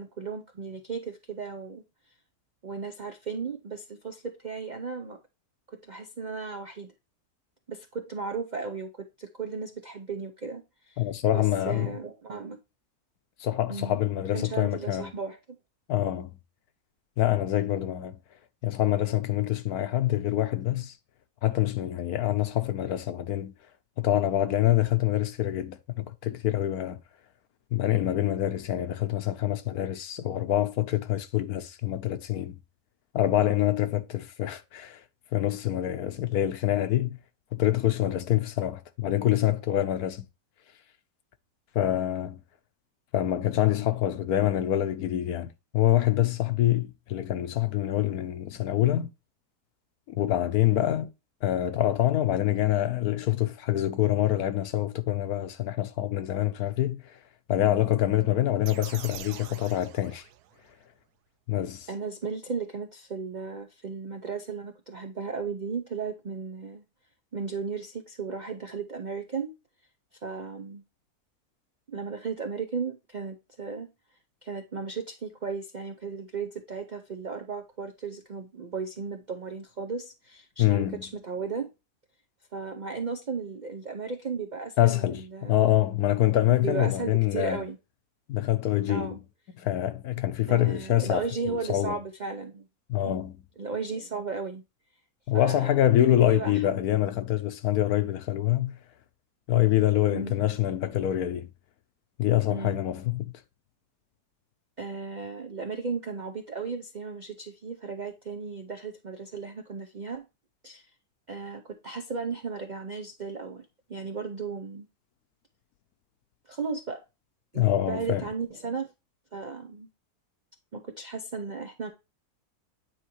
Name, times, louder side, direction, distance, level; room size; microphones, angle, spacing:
voice 1, 0.0-1.8 2.6-5.2 5.7-6.9 7.7-11.0 11.3-12.6 13.7-14.0 14.3-15.6 50.7-50.9 61.9-66.8 67.3-69.5 70.2-70.8 71.9-73.9 74.4-81.7 82.5-85.8 86.6-87.8 88.9-89.2 90.5-92.7 93.0-93.2 93.6-94.6 95.3-96.6 100.1-100.4 102.5-102.8 104.8-110.2 110.6-110.9 111.3-113.6 113.9-114.9 116.5-117.0 117.5-118.9 119.3-119.9 120.7-121.9, right 5 dB, 60° right, 0.4 m, -35 dB
voice 2, 11.0-12.0 13.4-15.1 15.9-16.3 17.2-18.2 18.6-20.9 21.4-23.5 24.0-27.0 27.7-32.6 33.1-35.0 35.3-37.2 37.5-40.3 41.7-42.4 43.1-49.1 50.1-51.1 51.4-57.2 57.5-60.2 61.5-61.9 80.6-81.1 84.8-87.6 88.3-89.2 89.6-92.0 92.9-93.4 95.3-98.8 99.5-101.5 102.2-103.3 117.5-118.3, left 13 dB, 75° left, 1.2 m, -26 dB
sound 1, 58.6-60.8, right 11 dB, 80° right, 1.1 m, -44 dB
9.2 x 4.3 x 2.9 m
omnidirectional pair, 1.6 m